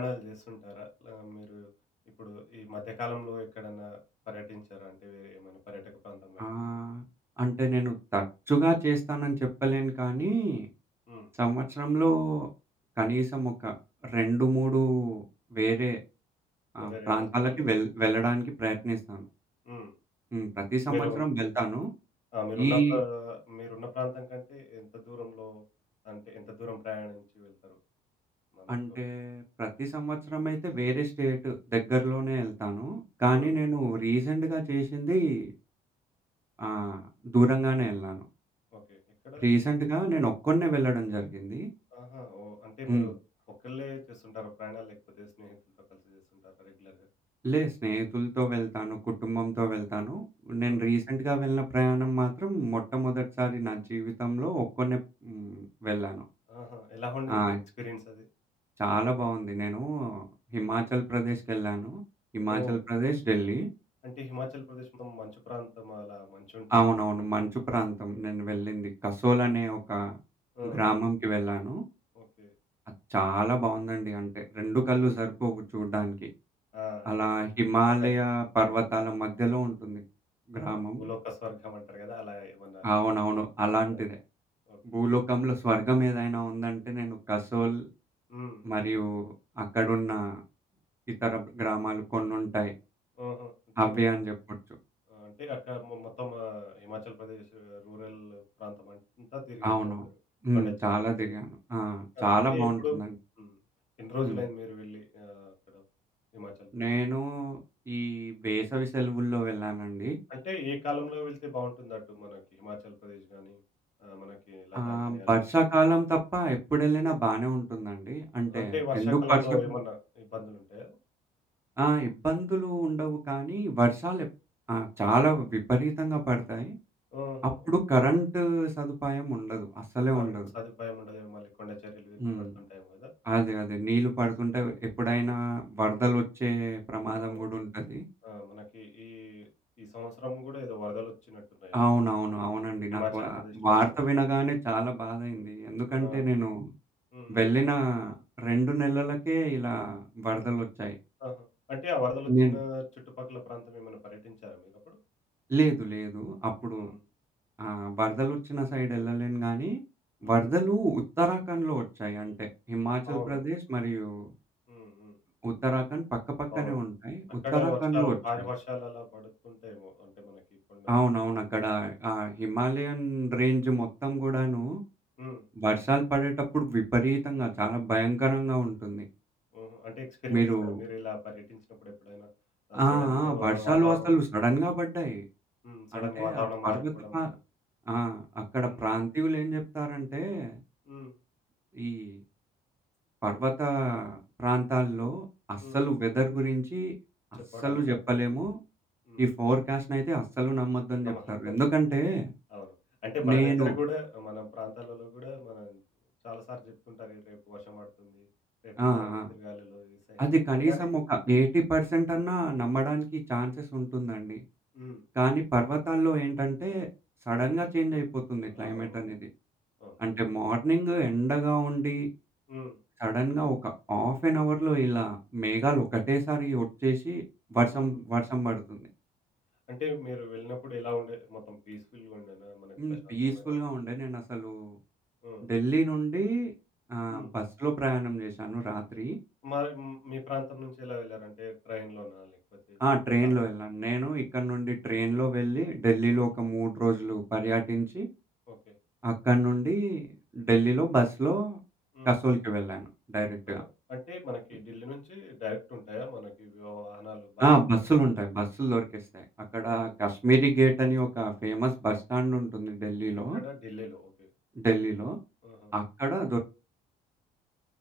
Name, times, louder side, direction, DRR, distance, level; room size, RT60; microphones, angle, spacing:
voice 1, 0.0-1.7 2.2-4.0 4.3-6.6 11.1-11.3 16.8-17.6 19.7-19.9 20.9-21.3 22.3-25.6 26.0-27.5 28.5-29.0 33.3-33.6 38.7-39.0 39.2-39.4 41.9-43.1 43.6-45.6 46.0-46.2 46.6-47.1 50.6-50.8 56.5-58.2 62.5-62.8 64.0-66.7 70.6-70.9 72.1-72.5 75.0-75.1 76.7-77.5 78.0-78.1 80.5-82.8 83.9-84.0 84.7-84.8 88.3-88.6 93.2-93.5 93.8-94.0 95.1-99.8 100.5-101.3 102.2-103.0 103.4-103.6 104.0-105.8 106.3-106.9 110.3-113.6 114.0-115.4 118.5-121.0 127.1-127.5 130.1-133.1 137.1-137.5 138.2-139.5 139.8-142.0 142.9-143.6 145.9-146.2 147.1-147.4 151.2-152.8 153.2-155.0 156.8-157.0 160.2-160.3 163.1-163.4 164.7-165.1 166.5-166.8 167.4-170.4 170.7-171.0 175.2-175.4 179.5-182.3 182.7-184.1 185.6-187.3 188.6-188.8 190.9-191.1 195.6-195.8 197.5-198.0 199.1-199.3 201.0-201.5 202.5-202.7 203.0-205.8 206.2-208.3 208.6-210.9 214.7-215.0 218.6-219.1 219.8-219.9 222.5-222.8 227.7-227.8 229.7-233.6 235.2-235.5 237.1-237.3 239.4-242.4 242.7-242.8 243.2-243.3 248.5-248.7 251.9-252.1 253.5-253.6 253.9-257.4 259.7-259.8 263.3-264.3 265.4-265.7, left 4 dB, 45° left, 1 dB, 1.1 m, -38 dB
voice 2, 6.4-7.0 7.4-9.4 9.6-10.7 11.4-12.5 13.0-13.7 14.0-15.2 15.5-16.0 16.7-19.2 20.3-21.9 22.6-23.0 28.7-35.5 36.6-38.2 39.4-41.7 42.9-43.1 47.4-56.2 57.3-57.6 58.8-60.2 60.5-62.0 62.3-63.7 66.7-70.2 70.6-71.8 73.1-76.1 77.1-80.0 80.5-81.1 82.8-84.2 84.8-87.9 88.6-90.4 91.2-92.7 93.8-94.3 99.6-100.1 100.4-103.1 104.2-104.4 106.7-110.2 114.7-119.4 121.8-124.3 124.7-126.8 127.7-130.5 132.2-132.5 133.2-138.1 141.7-146.7 147.3-150.9 152.3-152.6 155.5-156.9 157.6-159.8 160.2-164.3 165.4-166.0 166.4-168.1 170.9-174.8 175.6-179.0 180.3-180.8 182.7-185.2 185.9-187.3 187.9-190.6 191.7-192.2 193.2-196.9 197.6-198.6 199.2-202.3 203.2-203.7 208.8-209.3 210.2-214.4 215.1-216.9 217.3-219.3 220.0-222.1 223.0-227.2 227.5-228.8 232.8-234.8 235.5-236.5 236.9-239.2 242.8-248.1 249.0-250.1 250.3-251.6 252.1-253.6 257.4-259.2 259.5-263.4 264.6-265.2 265.7-266.4, right 2 dB, 15° right, 1 dB, 0.6 m, -28 dB
2.5 x 2.2 x 2.8 m, 0.27 s
cardioid pair, 110°, 17 cm